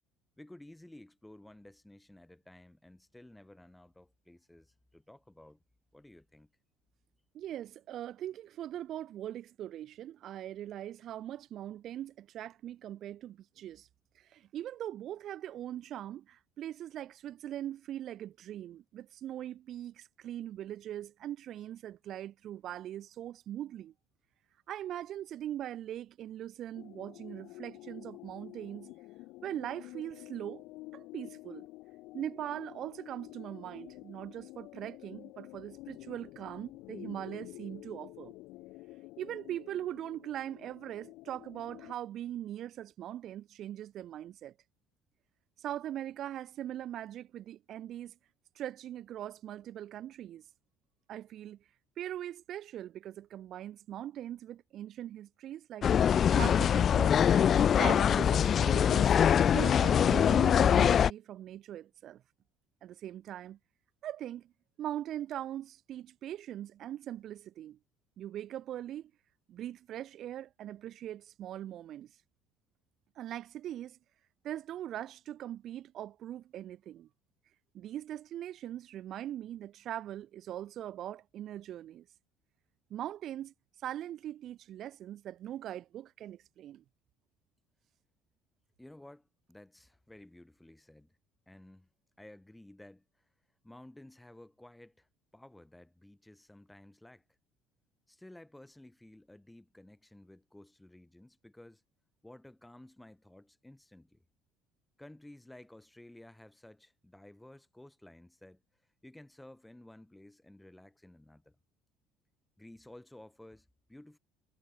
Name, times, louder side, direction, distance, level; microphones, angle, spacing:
voice 1, 0.4-5.6 5.9-6.5 88.8-91.1 91.5-91.9 92.2-93.0 93.6-95.1 95.3-97.2 98.1-101.8 102.2-104.2 105.0-108.6 109.0-111.5 112.6-114.2, left 1 dB, 10° left, 5.0 m, -54 dB
voice 2, 7.3-13.9 14.1-23.9 24.7-28.9 29.4-30.6 30.9-31.7 32.1-38.3 39.2-44.5 45.6-48.1 48.5-50.4 51.1-51.6 52.0-55.9 56.3-57.2 57.7-59.2 59.5-62.2 62.8-63.6 64.0-64.5 64.8-67.8 68.2-69.1 69.5-72.1 73.1-74.0 74.4-77.1 77.7-82.0 82.9-83.5 83.8-86.8, right 12 dB, 60° right, 1.2 m, -41 dB
sound 1, 26.7-41.9, left 20 dB, 70° left, 1.3 m, -49 dB
sound 2, 55.8-61.1, left 8 dB, 45° left, 0.4 m, -23 dB
hypercardioid pair, 75°, 0 cm